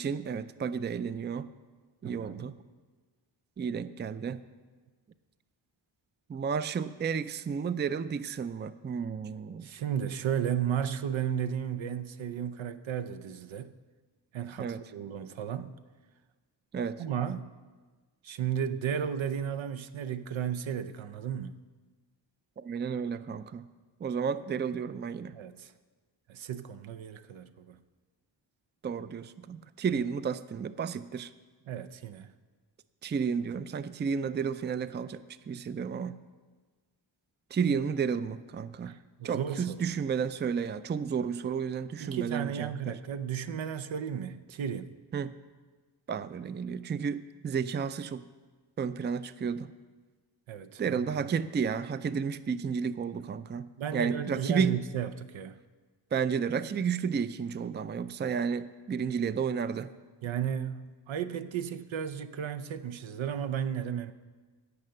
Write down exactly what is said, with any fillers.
için evet buggy de eğleniyor. İyi oldu. İyi denk geldi. Marshall Erickson mı, Daryl Dixon mı? Hmm. Şimdi şöyle, Marshall benim dediğim gibi en sevdiğim karakterdi dizide. En haklı Evet. olduğum falan. Evet. Ama şimdi Daryl dediğin adam için de Rick Grimes'i eledik, anladın mı? Aynen öyle kanka. O zaman Daryl diyorum ben yine. Evet. Ya, sitcom'da bir yere kadar baba. Doğru diyorsun kanka. Tyrion mu, Dustin mi? Basittir. Evet, yine. Tyrion diyorum. Sanki Tyrion'la Daryl finale kalacakmış gibi hissediyorum ama. Tyrion mu, Daryl mı kanka? Çok Zor hiç soru. düşünmeden söyle ya. Çok zor bir soru, o yüzden İki düşünmeden tane yan cevap ver. karakter. Düşünmeden söyleyeyim mi? Tyrion. Hı. Bana böyle geliyor. Çünkü zekası çok ön plana çıkıyordu. Evet. Daryl da hak etti ya. Hak edilmiş bir ikincilik oldu kanka. Bence Yani gayet güzel bir rakibi liste yaptık ya. bence de rakibi güçlü diye ikinci oldu ama yoksa yani birinciliğe de oynardı. Yani ayıp ettiysek birazcık Grimes etmişizdir ama ben yine de mem-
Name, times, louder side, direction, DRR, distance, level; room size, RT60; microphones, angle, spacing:
voice 1, 0.0-1.5 2.0-2.5 3.6-4.4 6.3-9.7 14.6-14.8 16.7-17.0 22.6-23.7 24.0-25.4 28.8-31.3 33.0-36.2 37.5-39.0 39.2-43.0 45.1-45.3 46.1-48.2 48.8-49.7 50.8-54.8 56.1-59.9, right 6 dB, 25° right, 14 dB, 0.3 m, -32 dB
voice 2, 2.0-2.5 9.6-13.7 14.3-15.7 17.0-17.5 18.2-21.5 25.3-25.7 26.3-27.8 31.7-32.3 35.5-35.6 38.8-39.8 42.0-44.9 50.5-51.1 53.8-55.6 58.2-58.3 60.2-64.1, right 8 dB, 90° right, 11 dB, 0.7 m, -34 dB
16.5 x 5.8 x 6.5 m, 1.4 s
wide cardioid pair, 100°, 45 cm